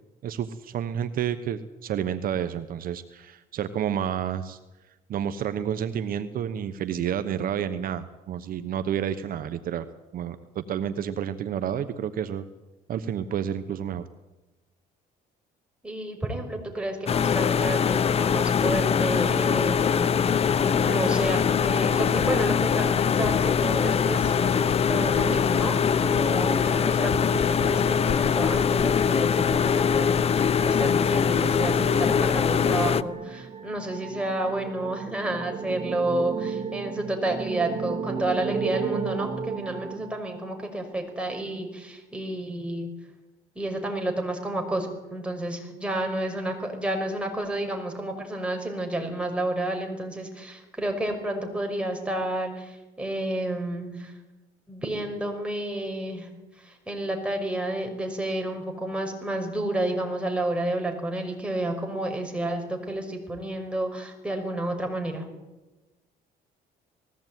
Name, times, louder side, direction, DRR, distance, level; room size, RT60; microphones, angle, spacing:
voice 1, 0.2-4.6 5.1-9.9 10.1-12.4 12.9-14.1, right 9 dB, 55° right, 11 dB, 1.0 m, -30 dB
voice 2, 15.8-42.9 43.6-54.1 54.7-56.3 56.6-65.2, right 1 dB, 5° right, 2 dB, 5.7 m, -30 dB
sound 1, 17.1-33.0, left 7 dB, 35° left, 0.7 m, -22 dB
Walk footsteps, 21.0-25.8 26.1-28.7, left 5 dB, 75° left, 5.5 m, -41 dB
sound 2, 30.4-40.7, right 6 dB, 40° right, 2.1 m, -34 dB
20.0 x 16.5 x 9.2 m, 1.1 s
cardioid pair, 110°, 17 cm